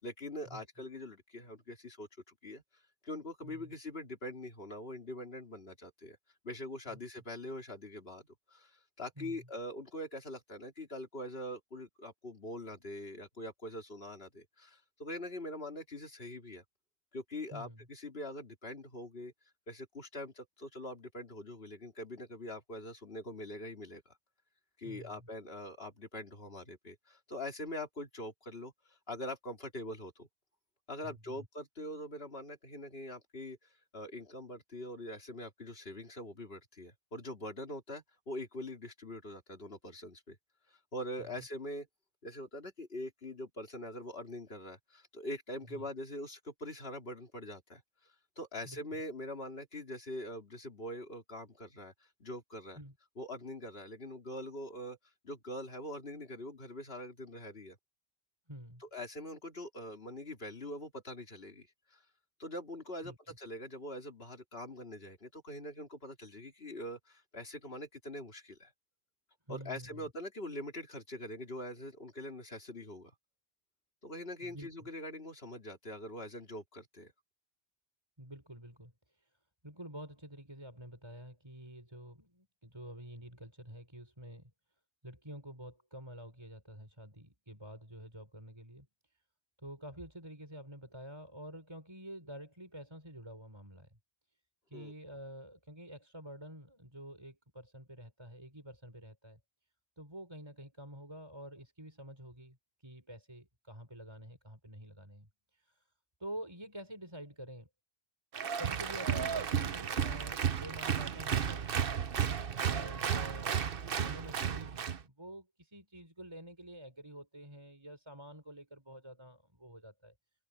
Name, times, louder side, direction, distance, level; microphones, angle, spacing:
voice 1, 0.0-2.6 3.0-6.2 6.4-16.6 17.1-19.3 19.7-24.1 24.8-30.3 30.9-33.6 33.9-40.4 40.7-41.9 42.2-51.9 52.2-52.8 53.2-55.0 55.2-57.8 58.9-62.0 62.4-68.7 69.5-73.1 74.0-77.1 94.7-94.9, left 1 dB, 70° left, 3.5 m, -43 dB
voice 2, 9.2-9.5 17.5-17.9 24.8-25.3 31.0-31.5 41.2-41.5 45.6-45.9 48.6-49.0 52.7-52.9 58.5-58.8 63.0-63.4 69.5-70.1 74.4-74.9 78.2-79.3 79.6-84.5 85.0-88.9 89.6-94.0 94.7-99.4 100.0-105.9 106.2-107.7 108.6-111.7 112.5-120.1, right 1 dB, 25° right, 5.2 m, -49 dB
Applause, 108.3-115.0, right 7 dB, 60° right, 1.1 m, -33 dB
omnidirectional pair, 1.1 m